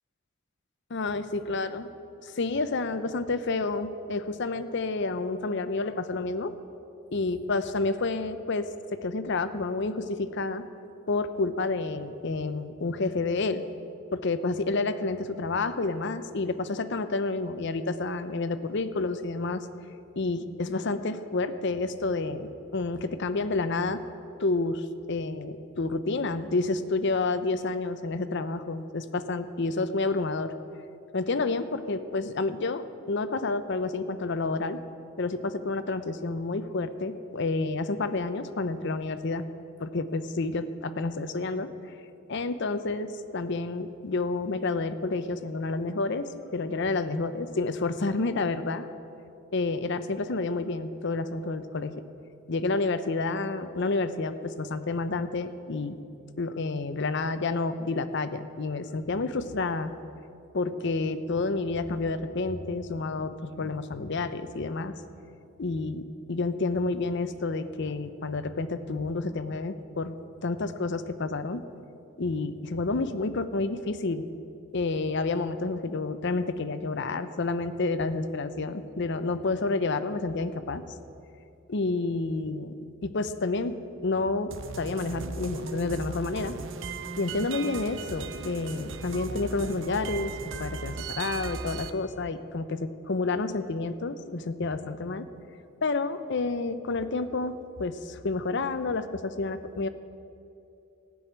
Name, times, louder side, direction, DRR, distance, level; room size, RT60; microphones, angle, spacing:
voice 1, 0.9-1.9 2.2-6.5 7.1-10.6 11.1-13.6 14.1-19.7 20.1-24.0 24.4-30.5 31.1-34.8 35.2-39.4 39.8-41.7 42.3-48.9 49.5-52.0 52.5-56.0 56.4-59.9 60.5-64.9 65.6-70.1 70.4-71.6 72.2-74.2 74.7-80.8 81.7-82.7 83.0-83.8 84.0-86.6 87.2-90.3 90.6-95.3 95.8-99.9, left 3 dB, 55° left, 11 dB, 0.7 m, -29 dB
sound 1, 84.5-91.9, right 4 dB, 65° right, 0.8 m, -37 dB
15.0 x 6.3 x 9.3 m, 2.6 s
head